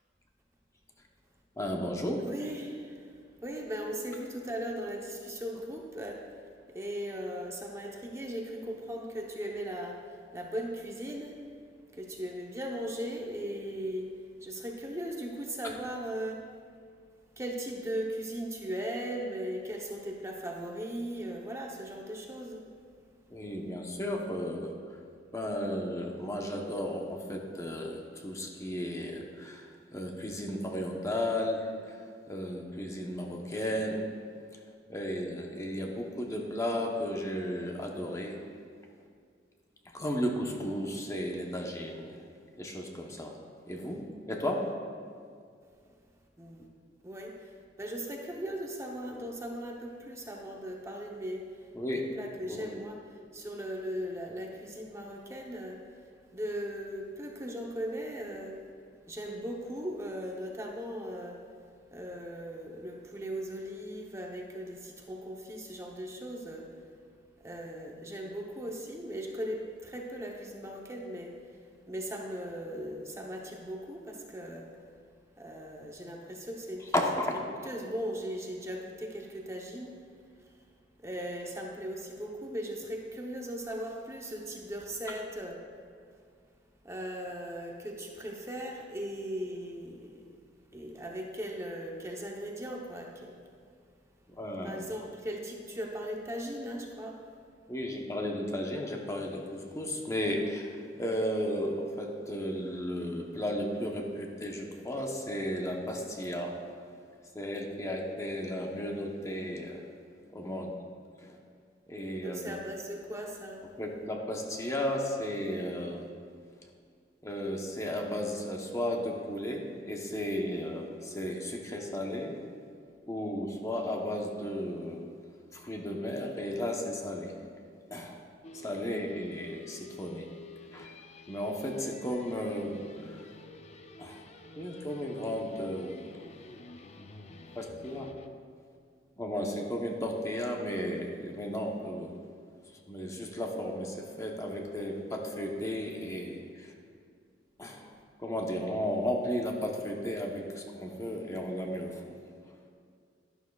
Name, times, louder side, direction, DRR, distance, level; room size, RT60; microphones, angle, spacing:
voice 1, 1.6-2.3 23.3-25.0 25.3-34.1 34.9-38.4 39.8-42.2 42.6-43.4 43.7-44.7 51.7-52.1 52.4-52.7 76.9-77.4 94.3-94.8 97.7-106.6 107.3-109.9 110.3-110.8 111.2-111.4 111.9-112.6 113.8-116.1 117.2-122.4 123.1-125.1 125.5-127.3 127.9-128.3 128.5-130.3 130.7-131.0 131.3-133.3 134.0-134.2 134.6-136.1 137.5-138.1 139.2-142.2 142.7-146.7 147.6-152.1, equal, 15° left, 1 dB, 0.9 m, -34 dB
voice 2, 2.2-3.1 3.4-6.3 6.7-11.4 11.9-14.1 14.4-16.6 17.4-22.7 46.4-46.6 47.0-47.5 47.8-51.5 51.9-53.0 53.3-55.8 56.3-58.6 59.1-61.5 61.9-66.7 67.4-71.4 71.9-74.7 75.4-76.9 77.5-80.0 81.0-85.6 86.8-90.2 90.7-93.3 94.6-97.2 112.2-113.7, equal, 15° right, 0 dB, 0.8 m, -38 dB
sound 1, 128.4-138.3, left 2 dB, 40° left, 0.5 m, -50 dB
12.0 x 11.5 x 2.3 m, 2.1 s
head